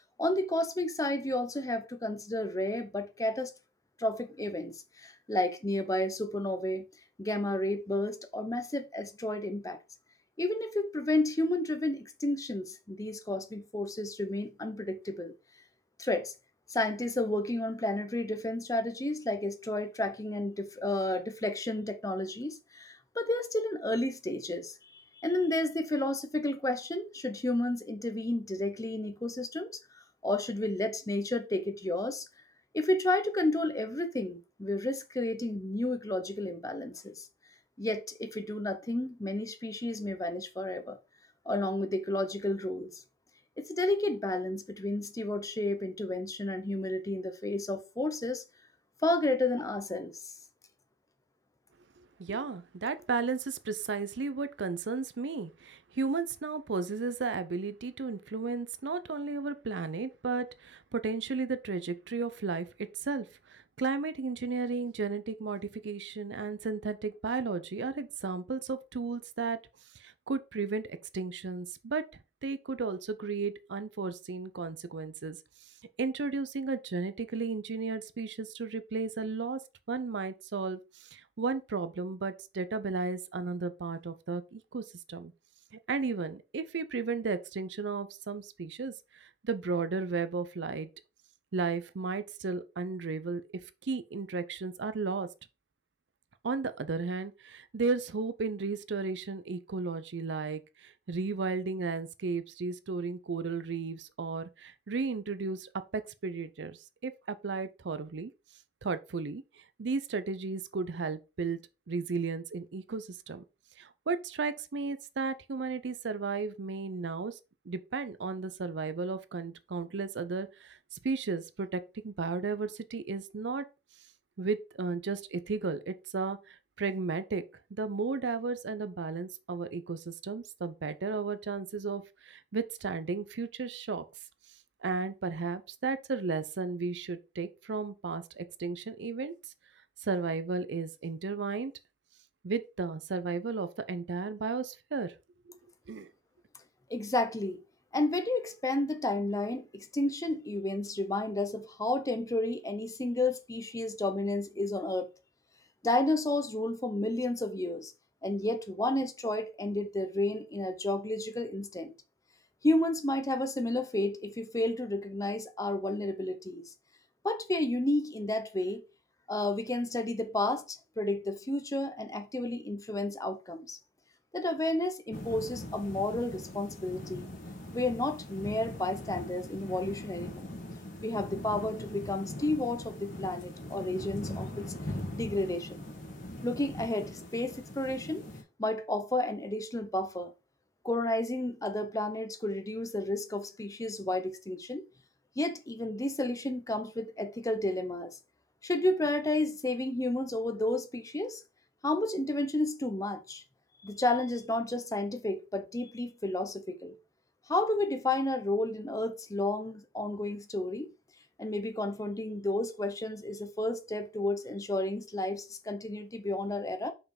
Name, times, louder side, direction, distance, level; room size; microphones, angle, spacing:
voice 1, 0.2-3.5 4.0-6.9 7.2-9.8 10.4-15.3 16.0-16.3 16.7-32.3 32.7-37.3 37.8-41.0 41.5-43.0 43.6-48.4 49.0-50.3 146.9-147.6 147.9-155.1 155.8-157.9 158.2-161.9 162.6-166.7 167.2-168.8 169.3-173.8 174.3-177.3 177.7-180.5 181.0-184.7 185.1-185.8 186.4-188.2 188.6-190.3 190.8-194.8 195.4-198.2 198.6-201.4 201.8-203.4 203.8-206.9 207.5-210.9 211.4-216.9, left 1 dB, 20° left, 0.7 m, -31 dB
voice 2, 52.2-62.7 63.0-69.6 70.0-72.0 72.4-75.4 76.0-79.6 79.9-85.3 85.9-90.9 91.5-93.4 93.8-95.3 96.4-108.3 108.8-109.4 109.8-111.6 111.9-113.4 113.8-117.4 117.7-123.6 124.4-127.4 127.7-134.0 134.8-139.3 140.0-141.7 142.4-145.1 145.5-145.6 145.9-146.1, right 4 dB, 90° right, 0.6 m, -34 dB
sound 1, 175.1-188.4, left 1 dB, 45° left, 2.2 m, -41 dB
5.4 x 4.6 x 4.2 m
head